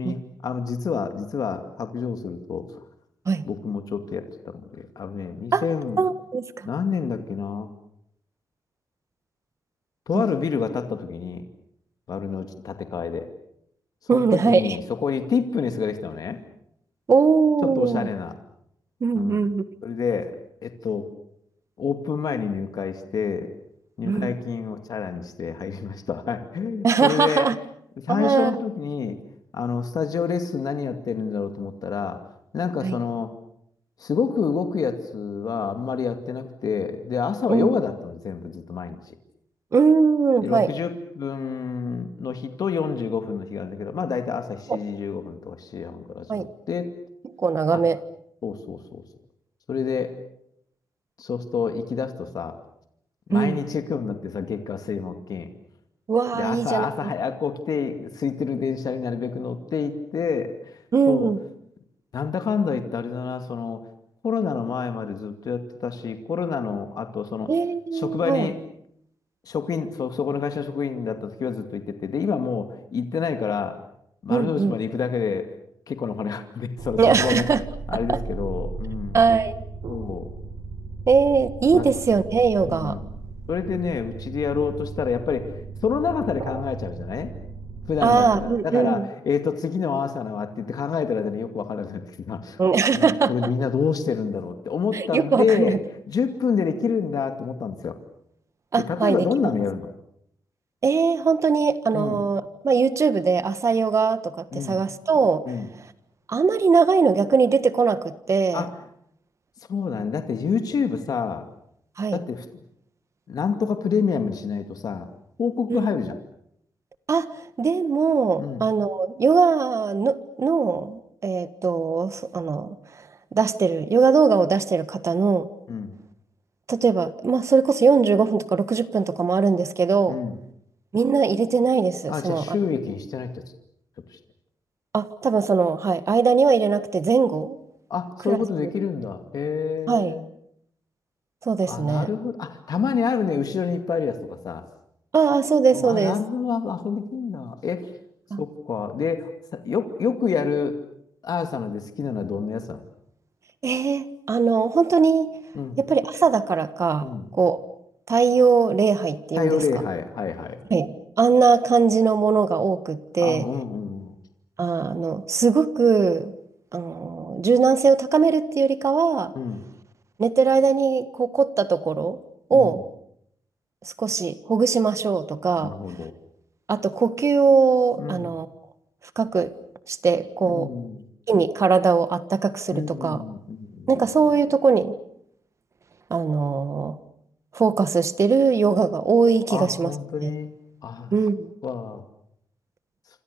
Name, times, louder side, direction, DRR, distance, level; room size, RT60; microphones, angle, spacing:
voice 1, 0.0-2.7 3.4-6.0 6.7-7.7 10.1-11.4 12.1-13.3 14.1-16.4 17.6-18.3 19.2-19.4 19.8-20.4 20.6-21.0 21.8-23.5 24.0-27.5 28.0-29.2 29.5-32.2 32.5-33.3 34.0-39.1 40.4-46.9 47.7-47.8 48.4-49.0 49.7-50.1 51.2-52.6 53.3-55.5 56.3-60.8 61.1-61.3 62.1-63.8 64.2-67.5 67.9-68.6 69.5-73.8 74.2-75.5 75.9-77.4 77.9-79.2 79.9-80.3 81.7-81.8 82.6-83.0 83.5-85.5 85.8-87.3 87.9-92.6 92.9-95.8 96.1-97.9 98.8-99.9 101.9-102.2 104.5-104.8 105.4-105.7 108.5-108.7 109.7-111.5 112.1-112.5 113.3-115.1 115.4-116.2 118.4-118.6 125.7-126.0 130.1-130.4 132.1-133.4 134.1-134.2 137.9-140.2 141.7-144.6 145.7-147.9 148.4-150.7 151.2-152.8 155.5-155.8 157.0-157.3 159.4-160.7 163.2-164.1 169.3-169.7 172.5-172.8 175.6-176.1 178.0-178.3 180.5-181.0 182.7-183.9 189.5-190.6 190.8-191.1 191.6-192.0, left 6 dB, 60° left, 7 dB, 2.4 m, -28 dB
voice 2, 6.0-6.7 10.1-10.3 14.1-14.6 17.1-18.1 19.0-19.6 24.0-24.3 26.8-27.6 28.1-28.6 32.8-33.0 37.5-37.8 39.7-40.7 44.7-44.8 46.3-46.5 47.4-48.0 53.3-53.6 56.1-57.1 60.9-61.4 67.5-68.5 74.3-74.7 77.0-77.6 77.9-78.2 79.1-79.6 81.1-83.0 88.0-89.0 92.6-93.5 94.9-95.8 98.7-99.2 100.8-105.4 106.3-108.7 112.0-112.2 115.7-115.9 117.1-117.3 117.6-122.8 123.3-125.5 126.7-130.2 130.9-132.6 134.9-137.6 138.3-138.4 139.9-140.1 141.5-142.1 145.1-146.2 148.3-148.4 153.6-155.3 155.8-157.6 158.1-159.6 160.7-163.5 164.6-166.3 166.7-169.3 170.2-172.2 172.5-172.8 174.0-175.7 176.7-178.5 179.2-179.5 179.9-180.7 181.3-183.2 183.9-185.0 186.1-187.0 187.5-189.9 190.2-190.3 191.1-191.5, right 5 dB, 45° right, 13 dB, 1.6 m, -21 dB
sound 1, 76.8-88.3, right 4 dB, 85° right, 7.5 m, -35 dB
27.5 x 27.5 x 6.8 m, 0.72 s
wide cardioid pair, 125°, 7 cm